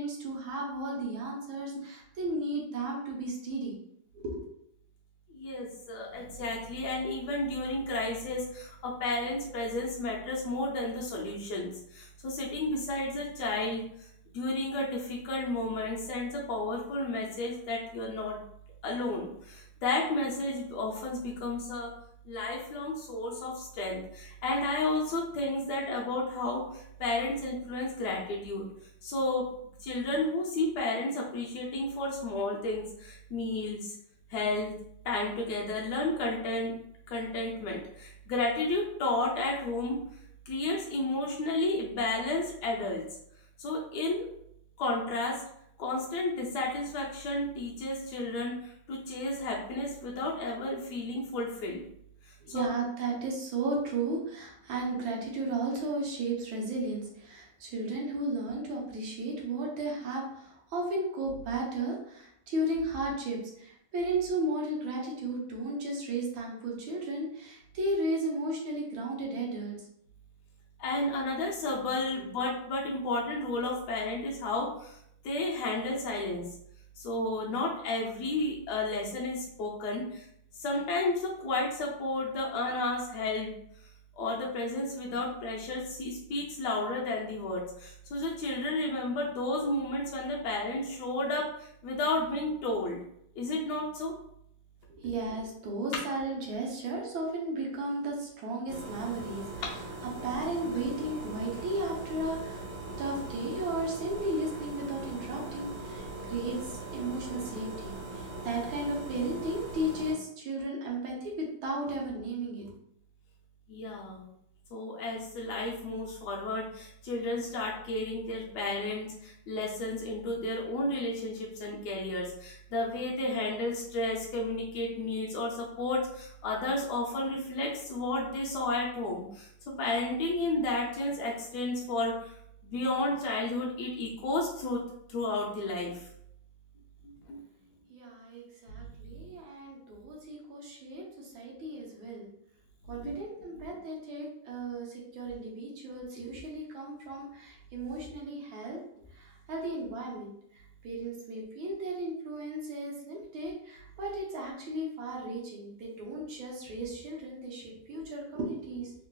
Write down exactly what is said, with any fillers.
to have all the answers, they need them to be steady. Yes, uh, exactly. And even during crisis, a parent's presence matters more than the solutions. So, sitting beside a child during a difficult moment sends a powerful message that you're not alone. That message often becomes a lifelong source of strength. And I also think that about how parents influence gratitude. So, children who see parents appreciating for small things, meals, health, time together, learn content, contentment. Gratitude taught at home creates emotionally balanced adults. So, in contrast, constant dissatisfaction teaches children to chase happiness without ever feeling fulfilled. So, Yeah, that is so true. And gratitude also shapes resilience. Children who learn to appreciate what they have often cope better during hardships. Parents who model gratitude don't just raise thankful children, they raise emotionally grounded adults. and another subtle but, but important role of parent is how they handle silence. So not every uh, lesson is spoken. Sometimes the quiet support, the unasked help, or the presence without pressure see, speaks louder than the words. So the children remember those moments when the parents showed up without being told. Is it not so? Yes, those silent gestures often become the strongest memories. A parent waiting quietly after a tough day or simply listening without interrupting creates emotional safety. That kind of parenting teaches children empathy without ever naming it. Yeah. So as the life moves forward, children start carrying their parents' lessons into their own relationships and careers. The way they handle stress, communicate needs, or support others often reflects what they saw at home. So parenting in that sense extends for beyond childhood. It echoes through throughout the life. Yeah, exactly. And those egos shape society as well. Confident, empathetic, uh, secure individuals usually come from emotionally health, healthy environment. Parents may feel their influence is limited, but it's actually far reaching. They don't just raise children, they shape future communities.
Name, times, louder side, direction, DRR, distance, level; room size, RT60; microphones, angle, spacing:
voice 1, 0.0-3.8 4.1-4.5 52.4-69.9 95.0-99.5 100.2-102.6 103.0-112.7 137.9-142.3 142.9-148.8 149.1-158.9, right 2 dB, 75° right, -2 dB, 1.5 m, -35 dB
voice 2, 5.3-14.1 14.3-18.4 18.8-21.9 22.3-28.7 29.0-29.5 29.8-33.9 34.3-34.7 35.0-36.7 37.1-40.0 40.5-43.0 43.6-44.3 44.8-45.4 45.8-51.8 52.3-52.7 70.8-75.0 75.2-76.5 77.0-80.3 80.6-83.5 84.2-93.0 93.3-94.1 113.7-114.2 114.7-132.3 132.6-134.8 135.1-136.1 137.0-137.4 138.7-139.3 143.0-143.2 143.5-143.6, left 2 dB, 80° left, -2 dB, 0.9 m, -32 dB
sound 1, 98.7-110.1, right 2 dB, 35° left, 1.4 m, -41 dB
3.7 x 2.5 x 2.2 m, 0.73 s
omnidirectional pair, 2.3 m